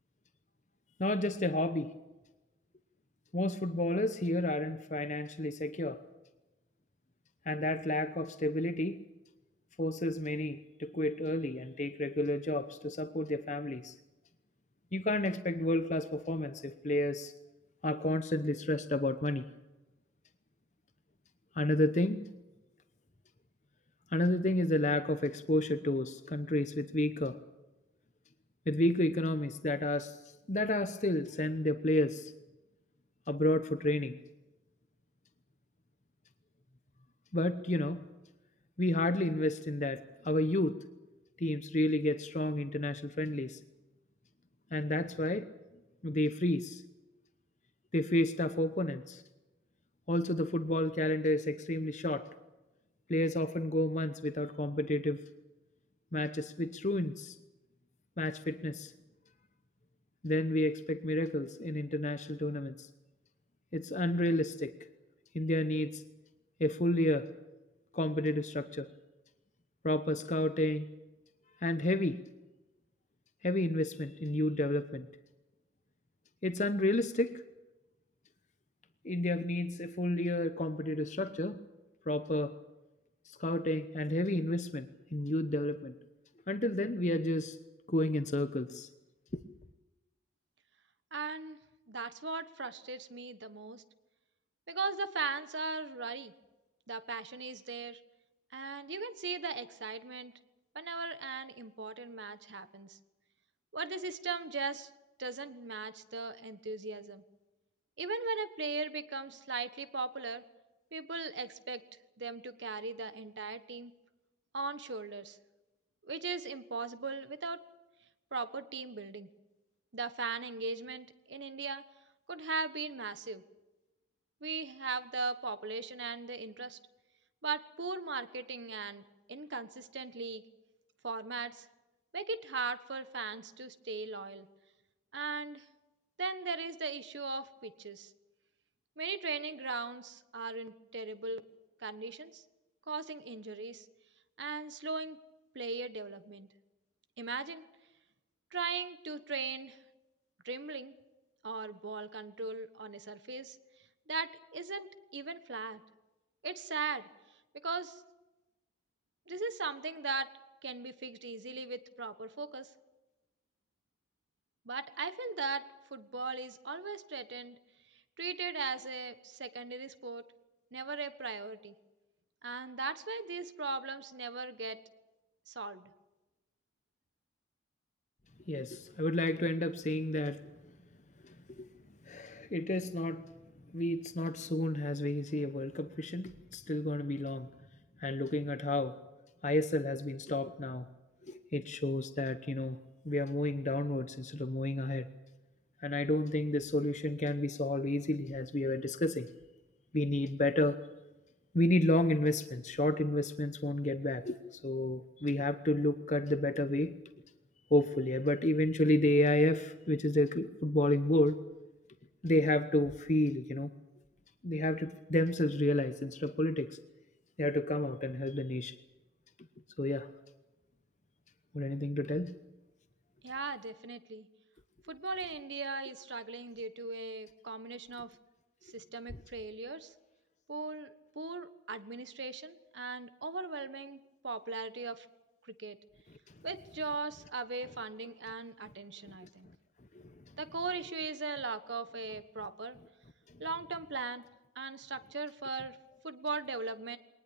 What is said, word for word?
Not just a hobby. Most footballers here aren't financially secure, and that lack of stability forces many to quit early and take regular jobs to support their families. You can't expect world class performance if players are constantly stressed about money. Another thing, another thing is the lack of exposure to countries with weaker with weaker economies that are that are still send their players abroad for training. But you know, we hardly invest in that. Our youth teams really get strong international friendlies, and that's why they freeze. They face tough opponents. Also, the football calendar is extremely short. Players often go months without competitive matches, which ruins match fitness. Then we expect miracles in international tournaments. It's unrealistic. India needs a full year competitive structure, proper scouting, and heavy, heavy investment in youth development. It's unrealistic. India needs a full year competitive structure, proper scouting, and heavy investment in youth development. Until then, we are just going in circles. And that's what frustrates me the most because the fans are ready, the passion is there, and you can see the excitement whenever an important match happens. But the system just doesn't match the enthusiasm. Even when a player becomes slightly popular, people expect them to carry the entire team on shoulders, which is impossible without proper team building. The fan engagement in India could have been massive. We have the population and the interest, but poor marketing and inconsistent league formats make it hard for fans to stay loyal. And then there is the issue of pitches. Many training grounds are in terrible conditions, causing injuries and slowing player development. Imagine trying to train dribbling or ball control on a surface that isn't even flat. It's sad because this is something that can be fixed easily with proper focus. But I feel that football is always threatened, treated as a secondary sport, never a priority. And that's why these problems never get solved. Yes, I would like to end up saying that it is not we it's not soon as we see a World Cup vision. It's still going to be long. And looking at how I S L has been stopped now, it shows that you know we are moving downwards instead of moving ahead. And I don't think this solution can be solved easily as we were discussing. We need better we need long investments. Short investments won't get back. So we have to look at the better way, hopefully. But eventually the A I F, which is the footballing board, they have to feel, you know, they have to themselves realize instead of politics, they have to come out and help the nation. So yeah, would anything to tell? Yeah, definitely. Football in India is struggling due to a combination of systemic failures, poor, poor administration, and overwhelming popularity of cricket, which draws away funding and attention, I think. The core issue is a lack of a proper long term plan and structure for football development.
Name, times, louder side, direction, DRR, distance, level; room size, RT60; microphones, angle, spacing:
voice 1, 1.0-1.9 3.3-6.0 7.5-9.0 9.8-14.0 14.9-17.3 17.8-19.5 21.5-22.3 24.1-27.4 28.7-30.2 30.5-32.3 33.3-34.2 37.3-38.0 38.8-40.8 41.4-43.6 44.7-45.5 46.0-46.8 47.9-49.2 50.1-52.3 53.1-55.2 56.1-57.4 58.2-58.9 60.2-62.9 63.7-64.7 65.3-66.0 66.6-67.3 67.9-68.9 69.8-70.9 71.6-72.2 73.4-75.1 76.4-77.4 79.0-81.6 82.1-82.5 83.3-85.9 86.5-87.6 87.9-88.9 89.3-89.4 178.5-180.4 181.2-181.7 182.0-183.2 183.7-187.5 188.0-189.0 189.4-190.9 191.2-192.8 193.0-195.1 195.8-199.3 199.9-200.8 201.5-206.9 207.7-211.4 212.2-213.7 214.4-216.8 217.4-218.7 219.8-220.1 221.5-222.3 239.0-239.2 239.9-240.0 243.3-243.4, left 1 dB, 40° left, 10 dB, 0.9 m, -31 dB
voice 2, 91.1-91.6 91.9-93.8 94.7-96.3 96.9-98.0 98.5-100.3 100.7-103.0 103.7-104.9 105.2-107.2 108.0-110.4 110.9-111.8 112.2-113.9 114.5-115.4 116.0-117.6 118.3-119.3 119.9-121.8 122.3-123.4 124.4-126.8 127.4-130.4 131.0-131.7 132.1-134.5 135.1-135.6 136.2-138.1 139.0-141.4 141.8-142.4 142.9-143.9 144.4-145.2 145.5-146.5 147.2-147.6 148.5-149.8 150.4-150.9 151.4-153.6 154.1-155.8 156.4-157.1 157.6-158.0 159.3-160.3 160.6-162.7 164.6-165.6 165.9-167.6 168.2-170.2 170.7-171.7 172.4-174.8 175.5-175.9 223.2-224.3 224.9-228.2 228.6-229.9 230.5-235.1 235.6-235.8 236.4-239.5 240.4-242.8 243.4-244.2 244.5-245.8 246.0-247.0, right 4 dB, 80° right, 13 dB, 1.4 m, -38 dB
21.5 x 19.0 x 8.8 m, 1.0 s
head